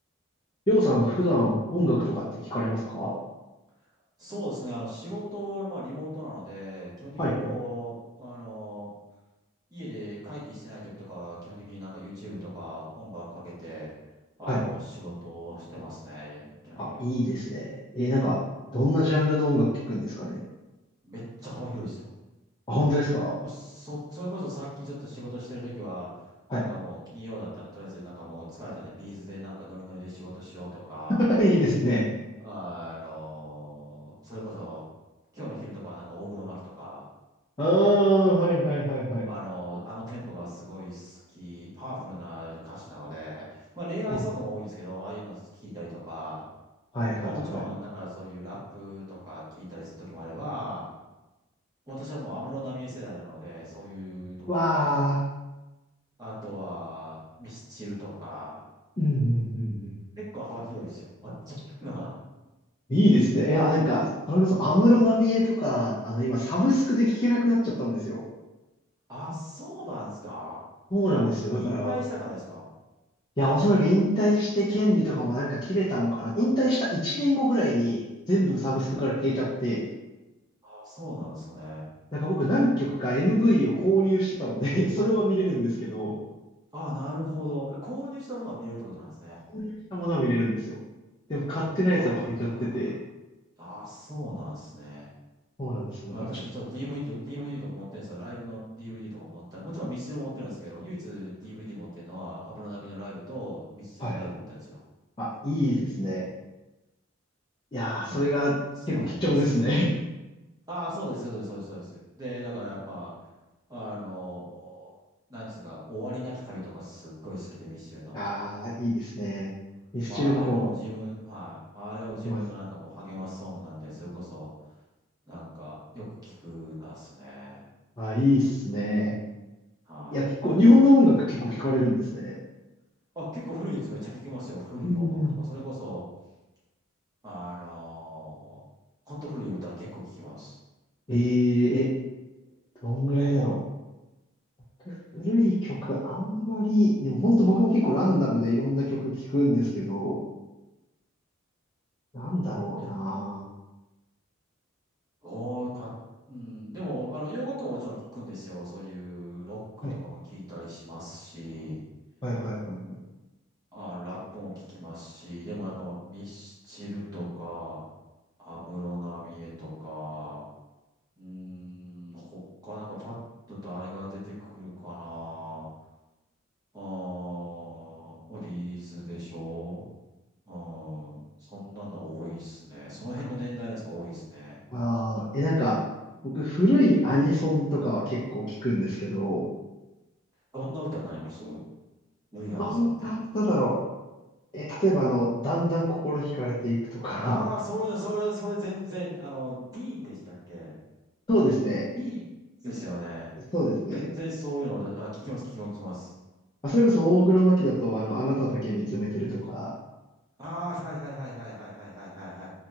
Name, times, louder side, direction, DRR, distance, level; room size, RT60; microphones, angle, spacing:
voice 1, 0.7-2.2 2.5-3.1 7.2-7.5 14.5-14.6 16.8-18.3 18.7-20.4 22.7-23.3 26.5-26.6 31.4-32.0 37.6-39.3 44.1-44.2 46.9-47.6 54.5-55.2 59.0-60.0 62.9-68.2 70.9-72.0 73.4-79.8 82.1-86.2 89.5-90.8 91.3-92.9 95.6-96.2 104.0-104.2 105.2-106.3 107.7-108.5 108.9-109.9 118.1-119.5 119.9-120.7 122.2-122.4 128.0-129.1 130.1-132.3 134.8-135.3 141.1-141.9 142.8-143.6 144.9-150.2 152.1-153.4 159.8-159.9 162.2-162.8 184.7-185.7 186.2-189.5 192.6-193.7 194.5-197.4 201.3-201.9 203.5-204.0 206.6-209.7, equal, 20° left, -10 dB, 0.4 m, -24 dB
voice 2, 4.2-8.9 9.7-13.9 14.4-17.1 21.0-22.1 23.4-26.1 26.5-31.3 32.4-34.8 35.3-37.0 39.3-46.5 47.2-50.9 51.9-55.0 56.2-58.6 60.2-62.1 69.1-70.6 71.1-71.2 71.5-72.7 80.6-81.9 86.7-89.4 91.9-92.9 93.6-95.1 96.1-104.8 108.0-108.4 108.9-109.4 110.7-113.1 113.7-114.9 115.3-118.2 120.1-124.5 125.3-127.6 129.9-130.2 133.1-136.0 137.2-138.6 139.1-140.6 152.8-152.9 155.2-155.9 156.3-161.8 163.7-167.8 168.4-170.5 171.2-173.1 173.5-175.7 176.7-179.8 180.5-184.6 190.5-191.6 192.3-193.1 197.2-200.7 201.9-202.2 202.6-203.3 203.9-206.1 210.4-212.5, equal, 20° right, -8 dB, 0.9 m, -38 dB
2.7 x 2.7 x 2.3 m, 1.0 s
head